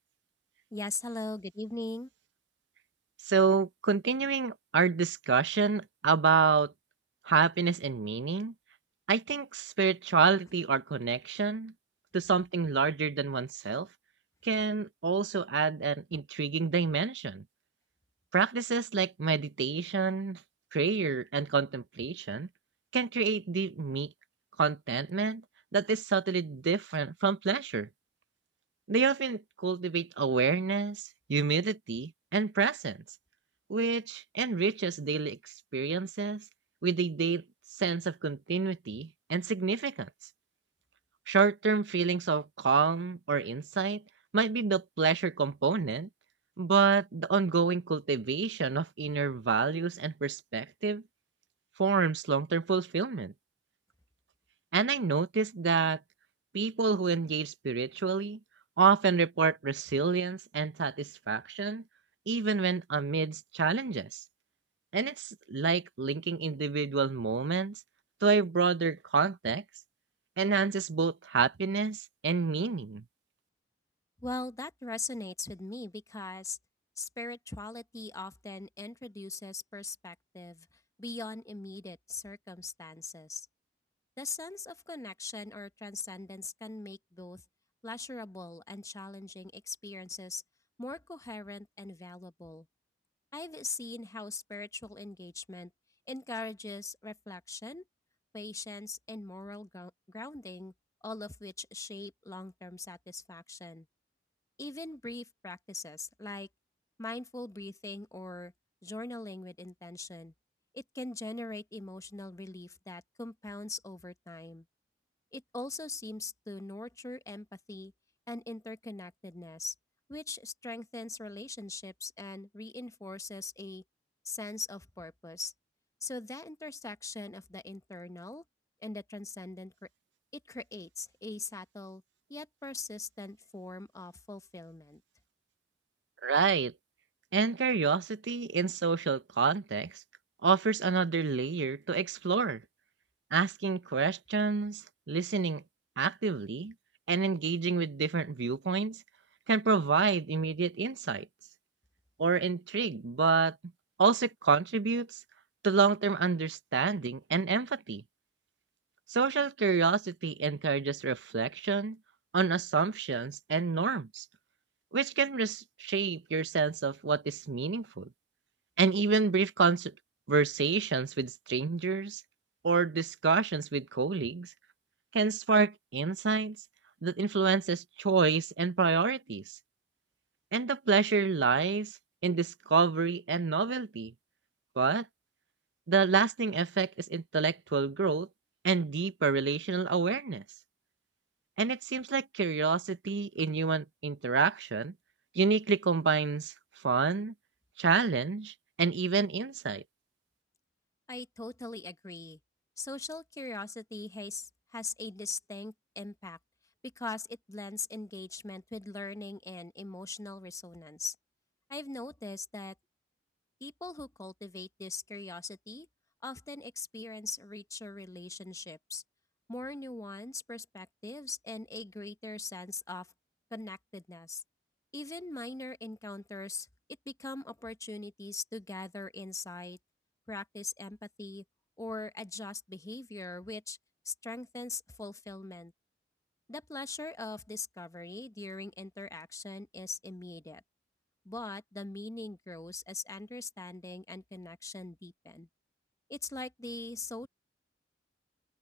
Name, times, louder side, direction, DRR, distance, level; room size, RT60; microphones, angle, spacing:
voice 1, 0.7-2.1 74.2-76.6 77.0-80.7 81.0-83.5 84.2-87.4 87.8-90.4 90.8-92.7 93.3-95.7 96.1-97.8 98.3-100.7 101.0-103.9 104.6-106.5 107.0-108.5 108.8-110.3 110.7-114.6 115.3-117.9 118.3-119.7 120.1-123.8 124.2-125.5 126.0-128.4 128.8-129.9 130.3-132.0 132.3-135.0 201.1-202.4 202.8-206.4 206.8-211.2 211.7-212.7 213.6-215.9 216.2-219.0 219.5-223.1 223.5-224.4 224.9-226.7 227.1-229.8 230.3-231.4 231.8-233.8 234.0-235.7 236.5-240.6 241.2-245.5 246.1-247.3, left 3 dB, 20° left, 0.9 m, -41 dB
voice 2, 3.3-6.7 7.3-8.5 9.1-11.7 12.1-13.9 14.4-17.4 18.3-20.4 20.7-22.5 22.9-24.1 24.6-25.4 25.7-27.9 28.9-31.0 31.3-33.0 33.7-35.4 35.7-36.4 36.8-37.4 37.8-40.1 41.3-44.0 44.3-46.1 46.6-51.0 51.8-53.3 54.7-56.0 56.5-58.4 58.8-61.8 62.3-64.2 64.9-67.7 68.2-69.6 70.4-72.0 72.2-73.0 136.2-136.7 137.3-139.9 140.4-142.6 143.3-144.8 145.1-145.6 146.0-146.7 147.1-149.0 149.5-151.3 152.2-153.6 154.0-155.1 155.6-158.0 159.1-162.0 162.3-164.2 164.9-168.1 168.8-169.9 170.3-172.2 172.6-174.5 175.1-176.6 177.0-179.4 180.5-181.9 182.2-184.1 184.8-185.1 185.9-188.3 188.6-190.4 191.6-194.9 195.4-196.5 196.8-197.3 197.8-199.8, right 5 dB, 85° right, 0.6 m, -28 dB
open air
head